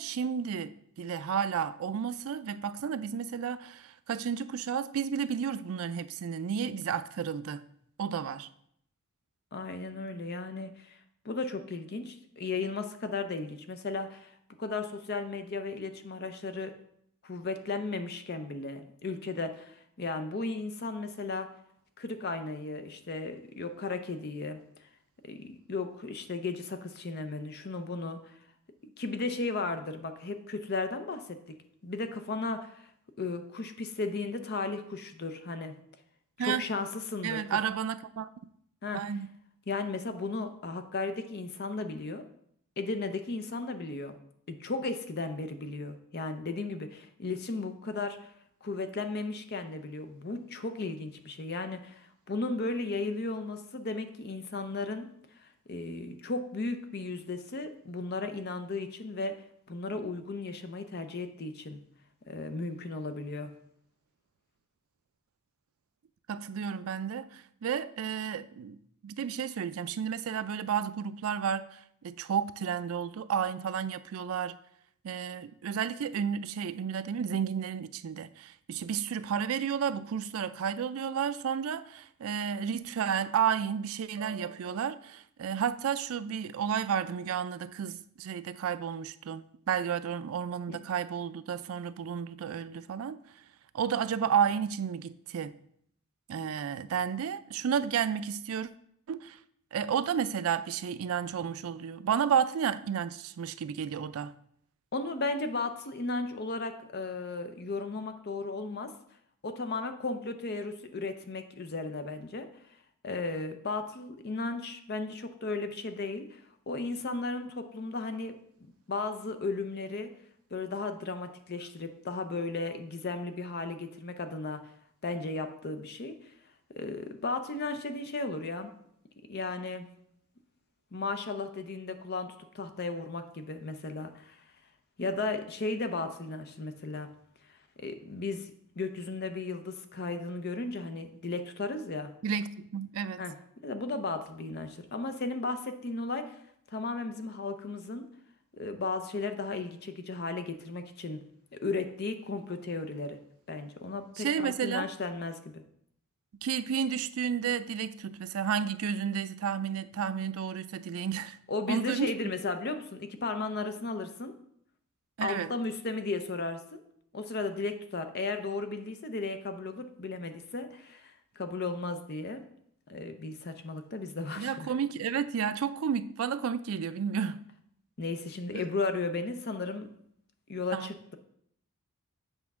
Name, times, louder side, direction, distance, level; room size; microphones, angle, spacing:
voice 1, 0.0-7.6 8.0-8.5 36.4-36.6 37.2-38.3 38.9-39.3 66.3-68.8 69.0-74.6 75.0-93.2 93.7-95.6 96.3-98.7 99.1-99.4 99.7-104.3 142.2-143.2 154.2-154.9 156.4-161.4 161.7-162.3 165.2-165.5 174.4-177.4 178.5-178.6 180.7-180.9, right 7 dB, 75° right, 0.4 m, -32 dB
voice 2, 9.5-11.0 11.2-14.3 14.6-16.7 17.2-21.5 22.0-24.6 25.2-28.3 28.8-31.4 31.8-32.9 33.2-35.7 36.4-37.4 38.8-39.0 39.7-42.2 42.8-44.2 44.5-48.3 48.6-55.1 55.7-59.3 59.7-61.8 62.3-63.5 90.7-90.8 104.9-108.9 109.4-112.5 113.0-116.4 116.7-118.4 118.9-120.1 120.5-124.6 125.0-126.3 126.8-128.7 129.3-129.9 130.9-134.4 135.0-137.1 137.8-142.1 143.2-143.4 143.6-146.4 146.7-148.0 148.6-151.2 151.5-153.2 153.5-155.6 161.5-164.3 165.2-166.8 167.1-172.4 172.9-174.7 178.0-179.9 180.5-181.2, left 3 dB, 50° left, 0.6 m, -35 dB
8.0 x 5.1 x 3.6 m
head